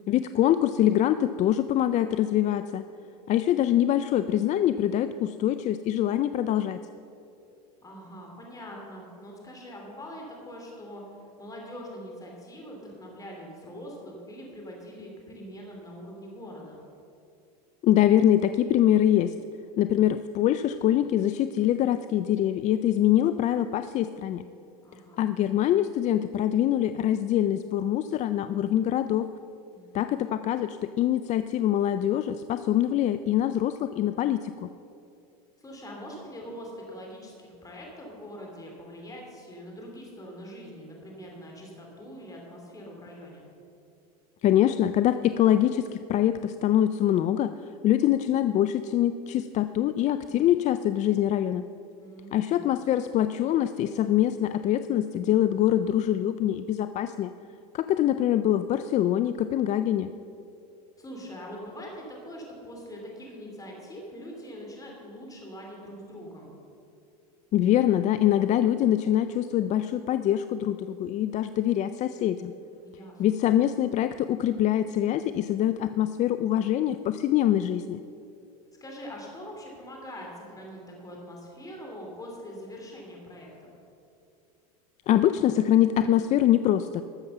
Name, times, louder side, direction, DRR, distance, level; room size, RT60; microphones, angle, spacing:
voice 1, 0.1-2.8 3.3-6.8 17.8-19.4 19.8-24.4 25.2-29.3 29.9-34.7 44.4-47.5 47.8-51.6 52.3-57.3 57.7-60.1 67.5-72.5 73.2-78.0 85.1-87.0, left 11 dB, 35° left, 12 dB, 0.4 m, -24 dB
voice 2, 7.8-16.8 24.8-25.2 29.7-30.2 35.6-43.4 52.0-52.7 61.0-66.5 72.8-73.4 78.8-83.7, equal, 15° left, -1 dB, 3.1 m, -43 dB
13.0 x 7.3 x 6.7 m, 2.6 s
hypercardioid pair, 100°, 20 cm